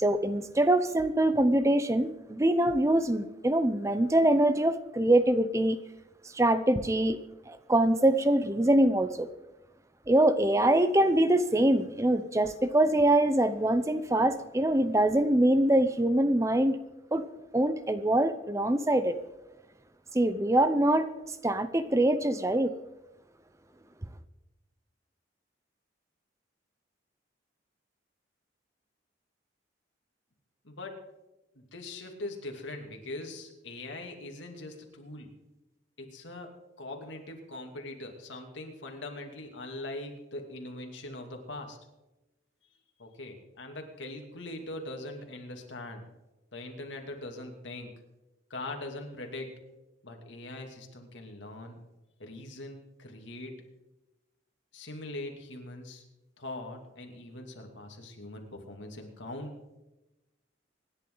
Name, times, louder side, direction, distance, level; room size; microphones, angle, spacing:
voice 1, 0.0-5.8 6.3-7.2 7.5-9.3 10.1-16.8 17.1-17.2 17.5-19.1 20.1-21.1 21.4-22.7, right 1 dB, 15° right, 0.6 m, -24 dB
voice 2, 30.6-31.1 31.5-35.3 36.0-41.8 43.0-46.0 46.5-47.9 48.5-49.6 50.0-51.8 52.2-53.6 54.7-56.0 56.4-59.6, left 2 dB, 80° left, 2.5 m, -41 dB
25.0 x 10.5 x 3.9 m
head